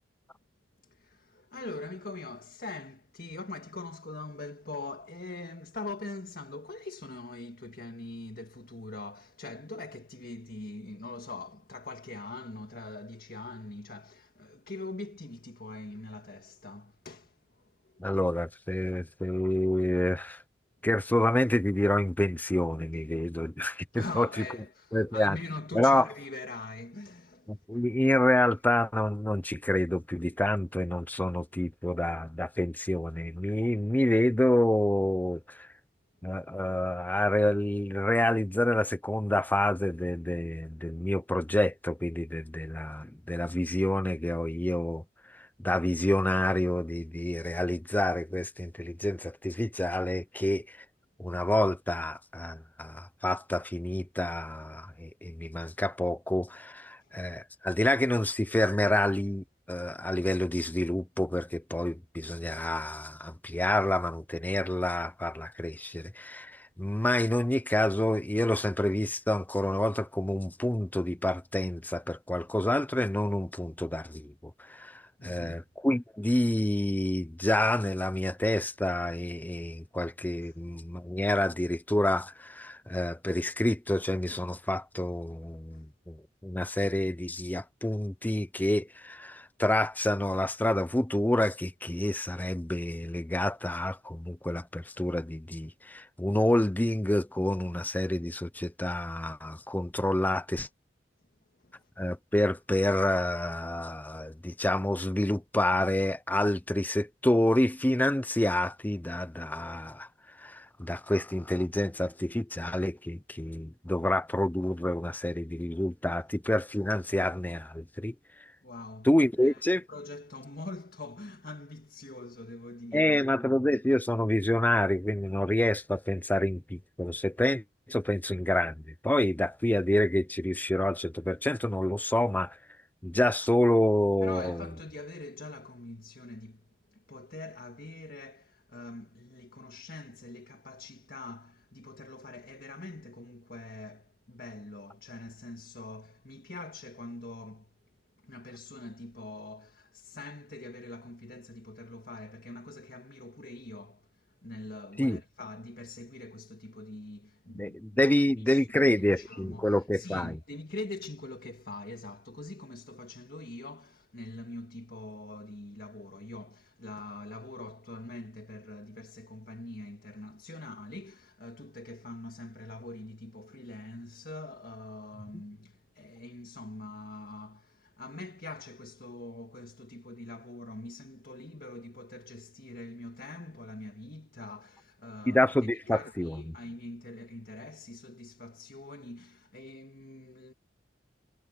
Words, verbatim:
Allora, amico mio, senti, ormai ti conosco da un bel po' e stavo pensando, quali sono i tuoi piani del futuro? Cioè, dov'è che ti vedi, non lo so, tra qualche anno, tra dieci anni? Cioè, eh, che obiettivi ti hai nella testa? Allora, se, se- scherzosamente ti dirò in pensione, mi vedo, perché ho Vabbè, cinquantasette anni, almeno tu ci però arriverai. in realtà non, non ci credo più di tanto e non sono tipo da, da pensione. Mi, mi vedo eh, eh, a re- realizzare la seconda fase de- de- del mio progetto, quindi de- della, della visione che ho io da visionario di, di realizzare questa intelligenza artificiale che una volta eh, fatta, finita e, e mi manca poco, eh, al di là che non si fermerà lì eh, a livello di sviluppo, perché poi bisognerà ampliarla, mantenerla, farla crescere. Ma in ogni caso io l'ho sempre vista ancora una volta come un punto di partenza per qualcos'altro e non un punto d'arrivo. Eh, quindi già nella mia testa e, e in qualche maniera addirittura eh, per iscritto, cioè mi sono fatto un- una serie di, di appunti che tracciano la strada futura che, che sarebbe legata a comunque l'apertura di, di un holding con una serie di società controllate eh, per, per, eh, diciamo, sviluppare altri settori finanziati da, da, da questa intelligenza artificiale che, che dovrà produrre una serie di risultati per finanziarne altri. Wow, Tu è un invece? progetto molto ambizioso, devo Eh, dire. ma te l'ho detto, io sono visionario, quindi non riesco a pensare in piccolo. Se penso, penso in grande. Poi da qui a dire che ci riuscirò al cento per cento non lo so, ma già Però il solo. fatto di avere già la convinzione di poter avere ehm, le conoscenze, le capacità di poterlo fare è veramente comunque bello, cioè nel senso mi piace quando una persona tipo sente di avere la confidenza di poterlo fare, perché è una cosa che ammiro pure io nel Sì, voler fare, di perseguire questo tipo di, de- devi, di devi studio, crederci in diciamo. quello che Sì, fai. devi crederci in quello che fai, esatto, così come sto facendo io nel mio tipo di lavoro. Io la- lavoro attualmente per diverse compagnie internazionali, eh, tutte che fanno sempre lavori di tipo freelance, ehm, e insomma a me piace questo, questo tipo di lavoro, mi sento libero di poter gestire il mio tempo, la mia vita, Ti dà eh, dedicarmi soddisfazione. ai miei inter- interessi, soddisfazioni. E, mm,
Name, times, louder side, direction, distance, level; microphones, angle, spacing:
voice 1, 0.8-18.1 22.9-23.0 23.9-27.8 57.0-57.1 75.2-75.6 80.4-80.6 85.7-85.8 101.6-101.9 113.9-114.0 118.6-119.1 119.4-119.6 119.9-123.3 134.2-147.7 148.2-154.1 154.4-190.5, left 2 dB, 55° left, 1.8 m, -43 dB
voice 2, 18.0-20.4 20.8-24.3 24.9-25.4 25.7-26.1 27.5-35.7 36.2-45.0 45.3-50.8 51.2-74.3 74.7-86.2 86.4-100.7 102.0-110.1 110.4-118.1 119.0-119.9 122.9-132.6 133.0-134.6 155.0-155.2 157.5-160.4 175.3-175.4 185.3-186.4, left 1 dB, 10° left, 0.6 m, -28 dB
head